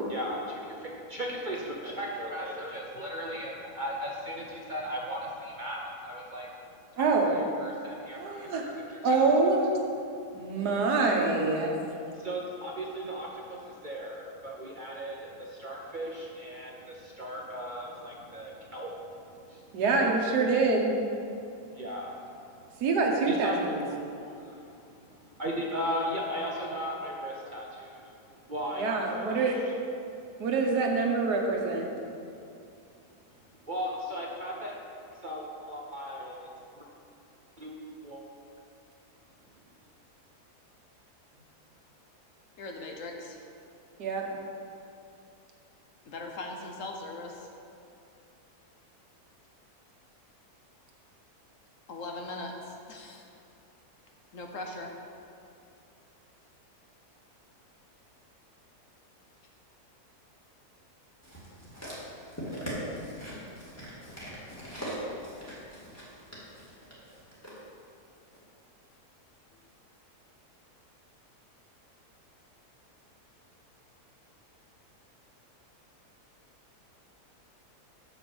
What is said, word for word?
Yeah, chicken face was spectacular. Literally, uh, as soon as you said, I want to see Matt, I was like, oh. Oh my. So obviously the octopus is there, but we added the starfish and the star, uh, like the kelp. Yeah, you sure did. Yeah. So you got two tattoos. I did, uh, yeah, I also got my wrist tattooed. Well, yeah, what, are, what does that number represent? Well, so I found that, so, uh, You're the Matrix. Yeah. Better find some self-service. Eleven minutes. No pressure.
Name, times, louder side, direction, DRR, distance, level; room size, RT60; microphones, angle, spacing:
voice 1, 0.1-6.5 6.9-7.1 7.6-8.3 8.9-9.2 12.2-18.9 19.5-19.6 21.7-22.2 23.3-23.6 24.3-28.0 28.5-29.0 33.7-34.7 35.2-36.5 36.8-36.9 37.6-37.8 38.0-38.2, equal, 45° right, -2 dB, 0.7 m, -36 dB
voice 2, 7.0-7.4 8.1-8.6 9.0-9.6 10.3-11.8 19.7-21.0 22.8-23.8 28.7-29.6 30.4-31.9 44.0-44.3, right 3 dB, 80° right, 1 dB, 1.6 m, -25 dB
voice 3, 42.6-43.4 46.1-47.5 51.9-53.2 54.3-54.9, left 2 dB, 60° left, 2 dB, 1.1 m, -39 dB
sound 1, 61.2-67.6 68.3-68.4, equal, 10° left, 1.9 m, -40 dB
6.4 x 6.2 x 7.0 m, 2.6 s
omnidirectional pair, 1.7 m